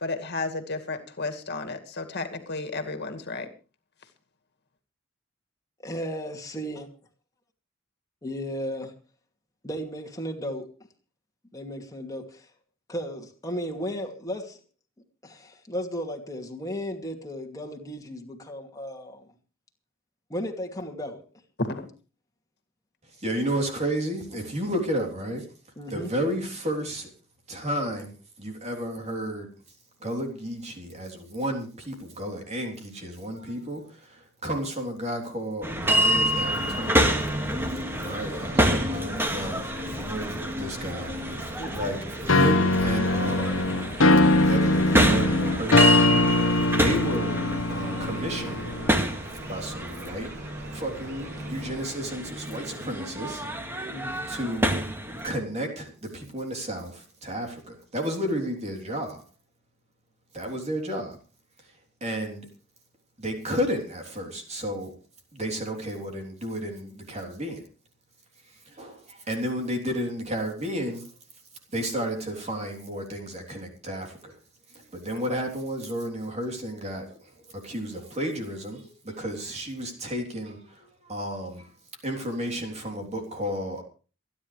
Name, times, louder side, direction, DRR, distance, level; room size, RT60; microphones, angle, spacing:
voice 1, 0.0-3.5 21.6-21.9, left 3 dB, 55° left, 7 dB, 2.3 m, -32 dB
voice 2, 5.8-6.9 8.2-8.9 9.6-10.7 11.5-12.5 12.9-14.6 15.2-19.3 20.3-21.2 25.8-26.1 41.6-42.0 53.9-54.2, equal, 15° left, 1 dB, 2.6 m, -35 dB
voice 3, 23.2-25.4 25.9-27.1 27.5-29.5 30.0-37.1 38.0-42.0 42.2-43.6 44.4-46.4 46.7-47.4 47.7-48.7 49.5-50.3 50.7-53.4 54.3-54.7 55.2-59.2 60.3-61.2 62.0-62.5 63.2-64.9 65.3-67.6 68.7-71.1 71.7-74.3 74.9-77.1 77.6-81.7 82.0-83.8, equal, 35° right, 2 dB, 3.4 m, -32 dB
sound 1, 35.6-55.3, equal, 10° right, 2.0 m, -28 dB
sound 2, 35.7-51.8, right 2 dB, 55° right, 3.0 m, -43 dB
sound 3, 42.3-49.1, left 2 dB, 80° left, 1.3 m, -22 dB
27.5 x 10.0 x 3.3 m, 0.36 s
head